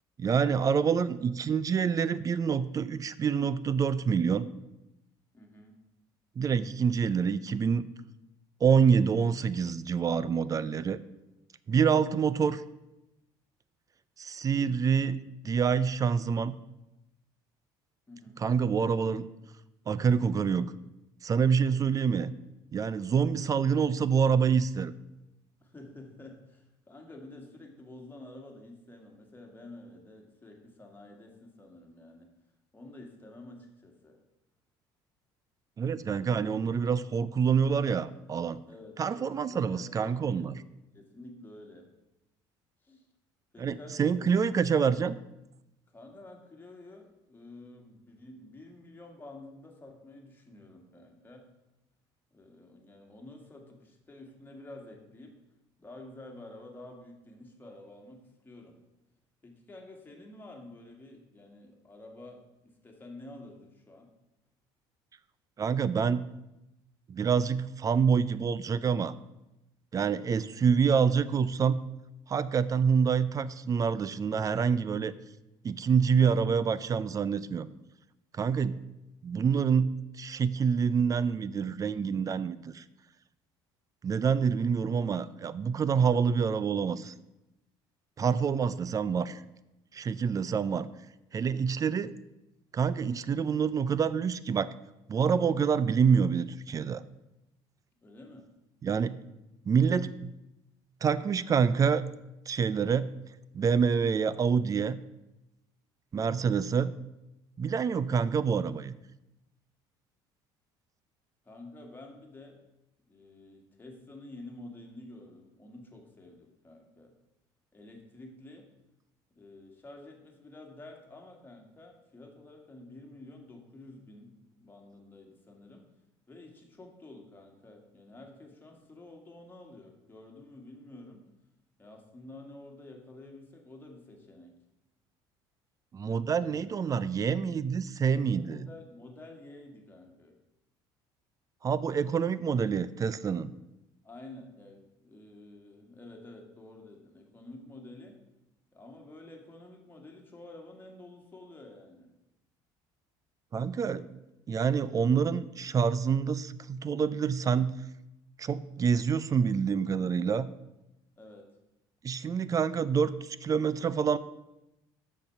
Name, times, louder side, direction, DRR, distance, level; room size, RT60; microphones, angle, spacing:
voice 1, 0.2-4.5 6.4-7.9 8.6-11.0 11.7-12.6 14.2-15.2 15.4-16.6 18.4-19.3 19.9-20.7 21.2-22.3 22.7-24.9 35.8-38.6 39.0-40.6 43.6-45.2 65.6-66.3 67.1-69.1 69.9-71.8 72.3-75.1 75.6-77.7 78.4-78.8 79.2-82.8 84.0-87.1 88.2-89.4 89.9-90.9 91.3-92.1 92.7-94.7 95.1-97.0 98.8-99.2 99.7-100.3 101.0-102.0 102.5-103.1 103.5-105.0 106.1-106.9 107.6-108.9 135.9-138.7 141.6-143.5 153.5-154.2 154.5-157.8 158.4-160.5 162.0-164.2, right 6 dB, 30° right, 17 dB, 0.4 m, -27 dB
voice 2, 5.3-5.7 18.1-18.4 21.6-22.0 25.6-32.3 32.7-34.2 38.7-40.5 40.9-41.9 42.8-43.0 43.5-44.5 45.9-51.4 52.3-55.3 55.8-58.8 59.4-64.1 70.1-70.3 90.1-90.5 98.0-98.5 106.1-106.4 111.4-112.6 113.1-117.1 117.7-118.7 119.4-125.8 126.3-131.2 131.8-134.5 138.1-140.3 144.0-148.2 148.7-152.1 161.2-161.5, left 2 dB, 20° left, 1 dB, 1.9 m, -50 dB
6.6 x 6.0 x 5.9 m, 0.94 s
supercardioid pair, 95°, 11 cm